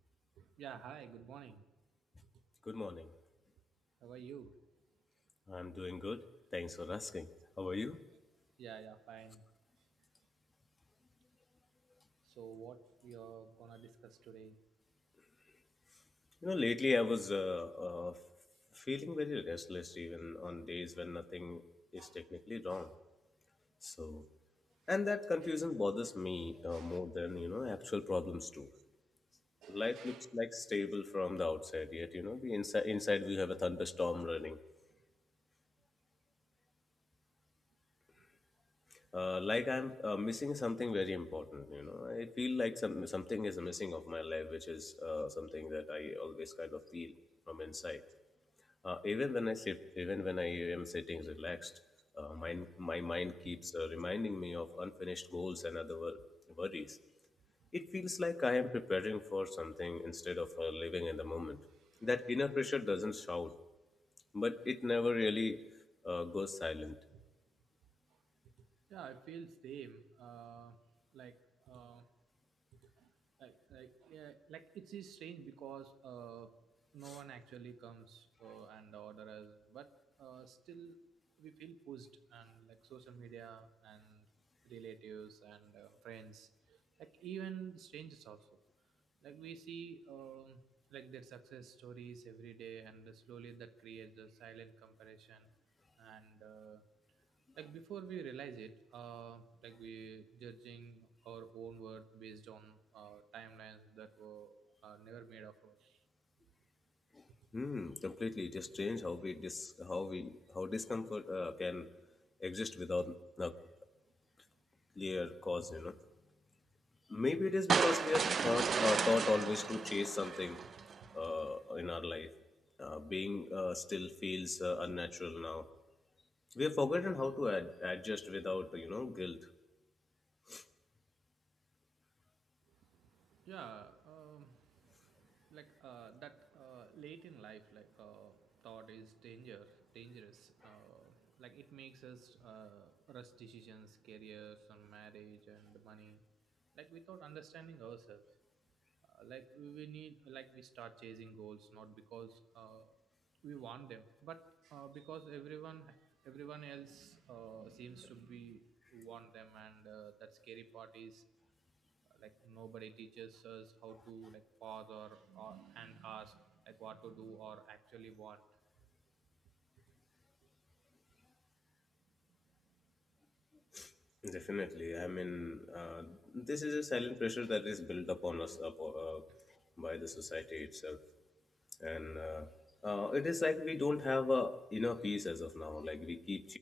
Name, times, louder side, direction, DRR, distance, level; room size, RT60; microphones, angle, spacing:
voice 1, 0.4-1.6 4.0-4.5 8.6-9.4 12.2-14.6 20.4-20.6 22.0-22.3 22.7-22.9 24.8-25.0 25.4-25.9 26.4-27.1 29.6-30.4 38.2-38.3 40.6-40.7 41.8-42.0 43.6-43.8 54.7-54.9 56.2-56.3 61.7-62.6 64.6-64.7 67.1-67.2 68.9-70.8 71.1-71.3 71.6-72.1 73.0-73.1 73.4-76.5 76.9-79.9 80.2-81.0 81.4-84.3 84.6-88.5 89.2-90.6 90.9-95.5 96.0-96.8 97.6-104.6 104.8-106.0 113.0-113.1 119.9-120.0 124.8-124.9 125.3-125.7 132.7-146.2 146.7-148.2 149.1-152.9 153.4-158.6 158.9-161.2 162.1-168.4 177.7-178.6 179.3-179.4, right 8 dB, 75° right, 12 dB, 1.3 m, -52 dB
voice 2, 2.7-3.1 5.5-6.2 6.5-7.3 7.6-8.0 16.4-18.2 18.7-21.6 21.9-22.9 23.8-24.2 24.9-28.7 29.7-34.6 39.1-47.1 47.5-48.0 48.8-51.7 52.1-56.2 56.5-57.0 57.7-61.6 62.0-63.5 64.3-65.6 66.0-67.0 77.0-77.2 107.1-107.2 107.5-111.9 112.4-113.6 115.0-116.0 117.1-120.6 121.1-122.3 122.8-125.7 126.5-129.4 130.5-130.6 140.6-140.7 173.7-173.9 174.2-179.2 179.8-181.0 181.8-182.5 182.8-186.6, left 3 dB, 25° left, 11 dB, 1.4 m, -37 dB
sound 1, 117.7-120.9, right 6 dB, 45° right, 0.8 m, -34 dB
21.5 x 13.5 x 8.9 m, 1.1 s
cardioid pair, 90°, 0 cm